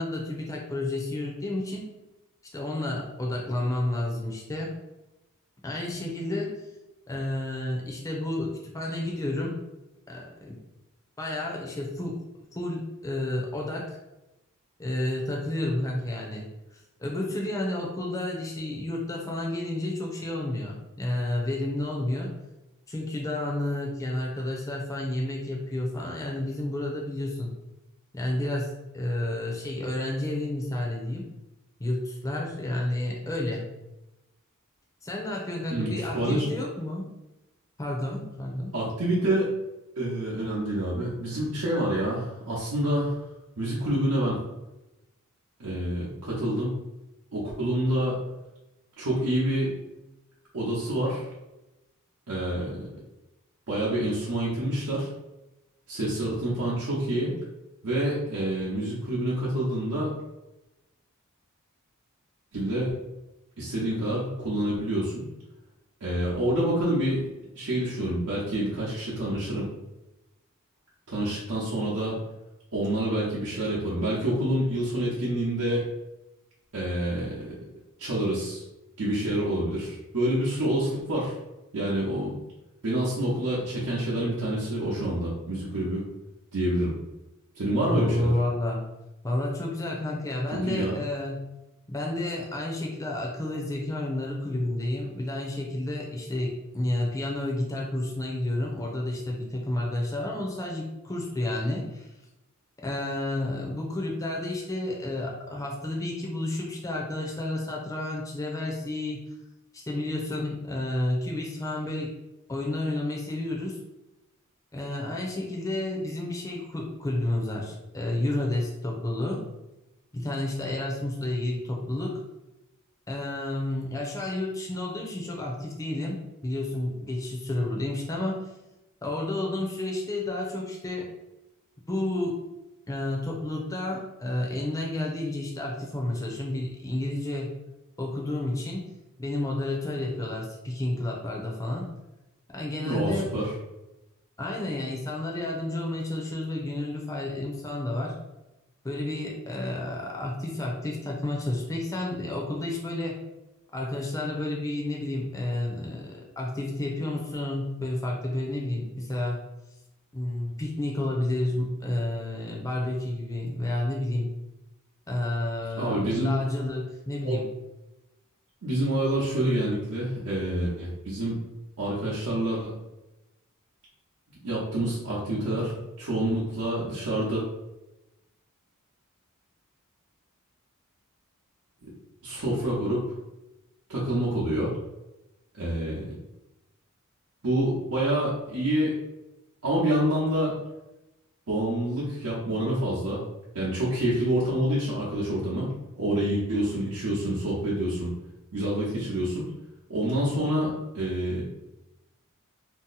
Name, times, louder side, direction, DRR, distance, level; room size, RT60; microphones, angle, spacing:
voice 1, 0.0-1.9 2.5-4.8 5.6-6.5 7.1-9.6 10.1-10.6 11.2-12.2 12.5-14.0 14.8-16.5 16.7-22.3 22.9-27.5 28.1-31.3 31.8-33.7 35.0-37.1 37.8-38.7 87.9-88.9 89.2-91.4 91.9-102.1 102.8-109.2 109.9-112.1 112.5-113.8 114.7-119.4 120.1-122.2 123.1-128.4 129.0-131.1 131.9-132.4 132.9-137.5 138.0-138.9 139.2-141.9 142.5-143.3 144.4-148.1 148.8-153.2 153.7-159.4 160.1-164.3 165.1-167.5, left 1 dB, 15° left, -2 dB, 0.4 m, -31 dB
voice 2, 35.7-36.4 38.7-39.5 40.0-43.2 43.6-44.4 45.6-46.8 47.3-48.2 49.0-49.7 50.5-51.2 52.3-52.9 53.7-55.1 55.9-57.4 57.8-60.1 62.5-63.0 63.6-65.3 66.0-67.2 67.6-69.7 71.1-72.2 72.7-75.8 76.7-77.6 78.0-78.6 79.0-81.4 81.7-82.4 82.8-86.1 86.5-86.9 87.6-88.3 90.7-91.0 142.9-143.5 165.8-166.3 167.2-167.4 168.6-171.4 171.8-172.7 174.4-177.4 182.2-183.0 183.9-184.7 185.5-186.0 187.4-188.9 189.6-190.5 191.5-193.2 193.5-195.7 196.0-198.1 198.5-199.5 199.9-201.4, right 1 dB, 90° right, -8 dB, 0.8 m, -27 dB
2.7 x 2.0 x 3.9 m, 0.97 s
head